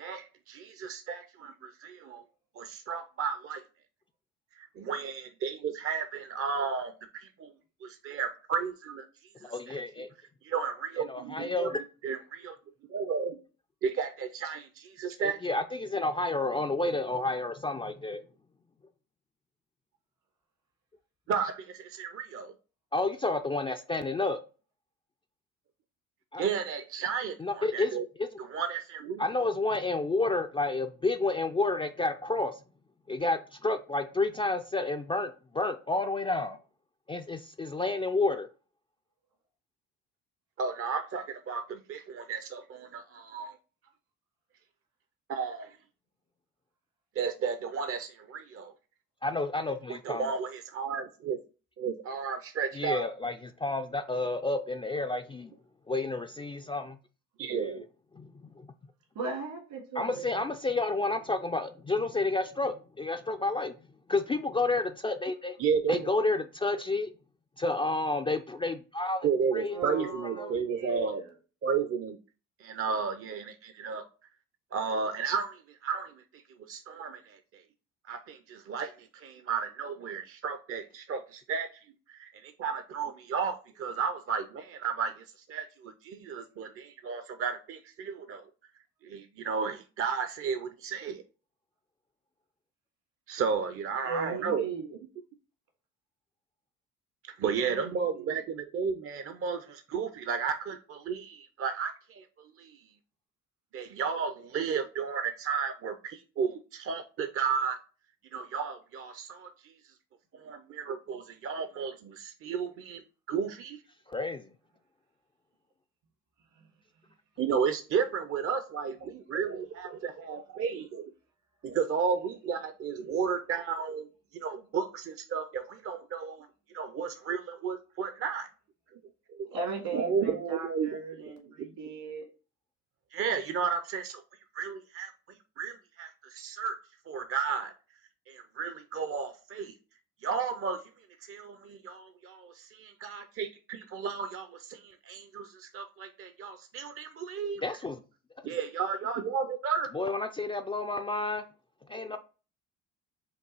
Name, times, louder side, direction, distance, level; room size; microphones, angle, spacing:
voice 1, 0.0-2.2 2.6-3.6 4.6-6.9 7.2-7.5 7.8-9.0 9.4-9.7 10.4-11.7 12.0-12.6 12.9-13.4 13.8-15.4 21.3-22.5 26.4-28.0 28.4-29.2 40.6-43.6 45.3-45.8 47.2-48.7 50.0-51.4 51.8-53.1 57.4-57.8 65.6-66.1 69.2-71.2 71.6-72.2 72.6-74.0 74.7-76.4 76.7-77.6 78.1-81.7 82.1-88.4 89.0-91.2 93.3-94.6 97.4-102.8 103.7-107.8 108.3-109.7 110.3-113.8 117.4-121.0 121.6-126.5 126.7-128.5 128.9-129.0 129.3-129.5 129.9-130.9 133.1-134.2 134.5-136.8 137.1-137.7 138.3-139.7 140.2-140.8 141.2-147.6 148.4-149.9, right 6 dB, 40° right, 0.5 m, -33 dB
voice 2, 9.4-10.1 11.0-11.8 15.2-18.2 22.9-24.4 26.3-26.4 27.4-28.3 29.2-32.6 33.1-36.6 37.1-38.5 49.2-50.3 52.7-55.5 55.9-57.0 57.5-57.8 58.1-58.7 60.0-63.7 64.1-65.6 65.9-67.1 67.6-69.8 70.4-70.5 114.1-114.5 147.6-148.0 149.9-151.4 151.9-152.2, left 2 dB, 15° left, 0.3 m, -30 dB
voice 3, 59.2-60.3 69.7-71.3 94.0-95.0 97.4-98.4 116.6-116.7 129.5-132.3, right 4 dB, 70° right, 2.0 m, -38 dB
5.3 x 2.3 x 3.9 m
hypercardioid pair, 65°, 36 cm